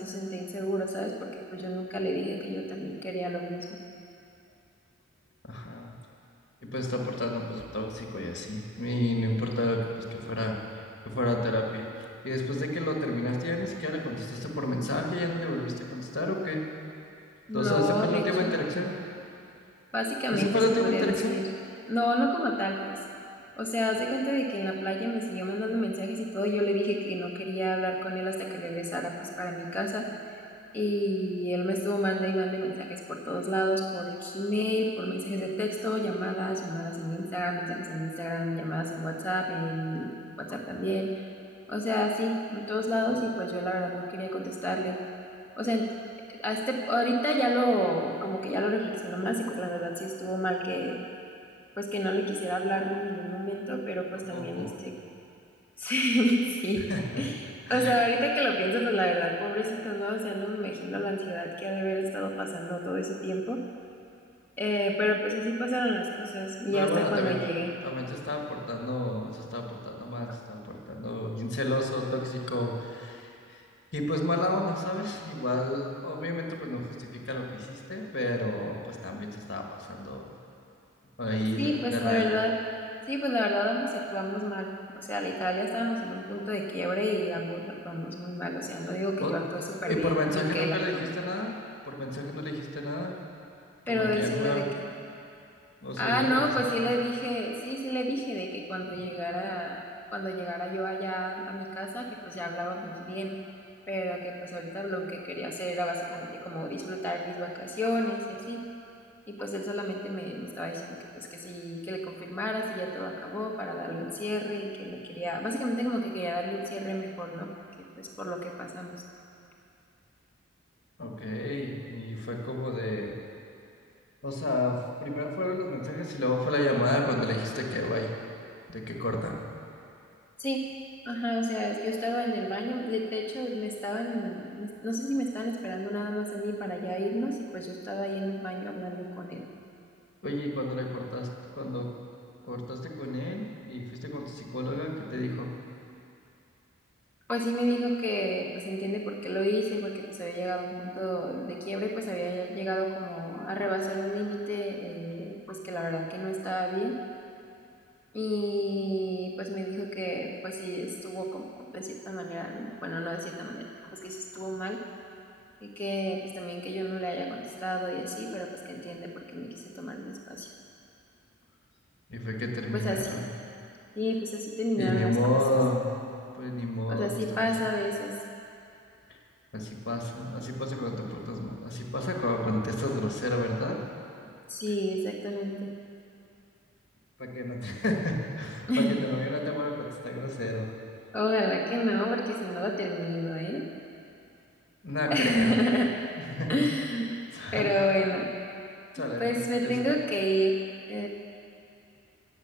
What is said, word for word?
se siente inseguro, ¿sabes? Porque pues yo nunca le dije que yo también quería lo mismo. Ajá. Y pues está portando pues tóxico y así. Y no importaba que, pues, que fuera, que fuera a terapia. Y después de que lo terminaste, ya ni siquiera le contestaste por mensaje, ya no le volviste a contestar o qué. Entonces, ¿esa fue la No, de última hecho, interacción? ¿Esa básicamente fue la se última podría interacción? decir. No, no como tal, pues. O sea, hace cuenta de que en la playa me siguió mandando mensajes y todo. Yo le dije que no quería hablar con él hasta que regresara pues para mi casa. Y él me estuvo mandando y mandando mensajes por todos lados, por Gmail, por mensajes de texto, llamadas, llamadas en Instagram, mensajes en Instagram, llamadas en WhatsApp, en WhatsApp también. O sea, sí, por todos lados y pues yo la verdad no quería contestarle. O sea, a este, ahorita ya lo, como que ya lo reflexiono más y pues la verdad sí estuvo mal que, pues que no le quisiera hablar en ningún momento, pero pues también Ojo. este, sí, sí. O sea, ahorita que lo pienso, pues la verdad, pobrecito, ¿no? O sea, no me imagino la ansiedad que ha de haber estado pasando todo ese tiempo. Eh, pero pues así pasaron las cosas y Pero hasta bueno, cuando también, llegué. también se estaba portando, se estaba portando mal, se estaba portando bien celoso, tóxico y pues mala onda, ¿sabes? Igual, obviamente pues no justifica lo que hiciste, pero pues también se estaba pasando ahí Sí, de, de pues la raya. verdad, sí, pues la verdad ambos actuamos mal. O sea, literal ya estábamos en un punto de quiebre y ambos actuamos muy mal. O sea, no digo que yo O- actué súper Y por bien, mensaje nunca le porque, dijiste nada, por mensaje no le dijiste nada, pero como que decirle de que, una, o sea, ah, no, pues sí le dije, sí, sí le dije de que cuando llegara, cuando llegara yo allá a mi casa, que pues ya hablábamos bien, pero que pues ahorita lo que quería hacer era básicamente como disfrutar mis vacaciones y así. Y pues él solamente me, me estaba diciendo que pues que sí, que le confirmara si ya todo acabó para darle el cierre y que le quería, básicamente como que quería darle el cierre mejor, ¿no? Porque pues por lo que pasamos. ok, y fue como de, o sea, primero fueron los mensajes y luego fue la llamada cuando le dijiste que bye, de que cortan. Sí, ajá, o sea, yo estaba en el baño, de de hecho me estaban, no sé si me estaban esperando nada más a mí para ya irnos y pues yo estaba ahí en el baño hablando con él. Oye, y cuando le cortaste, cuando cortaste con él y fuiste con tu psicóloga, ¿qué te dijo? Pues sí me dijo que pues entiende por qué lo hice, porque pues había llegado a un punto de quiebre, pues había llegado como a rebasar un límite, eh, pues que la verdad que no estaba bien. Y pues me dijo que pues sí estuvo como de cierta manera, bueno, no de cierta manera, pues que sí estuvo mal y que pues también que yo no le haya contestado y así, pero pues que entiende por qué me quise tomar mi espacio. Y fue que Pues así, terminaron. y pues así Y terminaron ni las cosas. modo, pues ni O sea, modo, sí ¿sabes? pasa a veces. Así pasa, así pasa cuando te portas mal, así pasa cuando contestas grosero, ¿verdad? Sí, exactamente. Para que no te, para que tu novio no te mueva cuando está grosero. Ojalá que no, porque si no lo termino, ¿eh? No creo. Pero bueno, Sale, pues pues me yo tengo que ir. Eh,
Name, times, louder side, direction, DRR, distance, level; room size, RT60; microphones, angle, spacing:
voice 1, 0.0-3.6 17.5-18.5 19.9-21.5 21.9-23.0 23.6-30.0 30.7-40.1 40.4-41.2 41.7-45.0 45.6-45.8 46.4-51.0 51.8-54.9 55.8-56.8 57.2-63.6 64.6-67.7 81.6-82.5 83.1-84.7 85.0-91.1 93.9-94.6 96.0-99.8 100.1-103.4 103.9-108.6 109.3-117.5 118.0-119.0 130.4-130.6 131.0-139.4 147.3-156.9 158.1-163.6 163.9-164.8 165.6-170.5 172.7-173.2 174.0-175.4 176.9-178.1 184.5-185.7 188.7-189.0 191.1-193.6 195.1-195.9 196.5-197.1 197.5-198.3 199.2-200.5 200.9-201.1, equal, 10° left, -2 dB, 1.3 m, -30 dB
voice 2, 5.4-5.9 6.6-10.6 11.0-11.9 12.2-16.6 17.5-18.9 20.3-21.4 54.3-54.7 56.9-57.2 57.7-58.0 66.7-67.4 67.8-73.6 73.9-80.3 81.2-82.4 89.2-91.6 91.8-93.2 93.9-94.7 95.8-96.4 96.7-96.8 121.0-123.1 124.2-128.1 128.7-129.3 140.2-141.3 141.6-141.9 142.5-145.5 172.1-173.3 174.8-175.9 176.4-177.5 179.5-183.8 187.2-190.7 194.8-195.5 196.3-196.6 197.3-197.7 198.9-200.0, left 1 dB, 55° left, 2 dB, 1.5 m, -31 dB
17.5 x 7.3 x 6.9 m, 2.6 s
head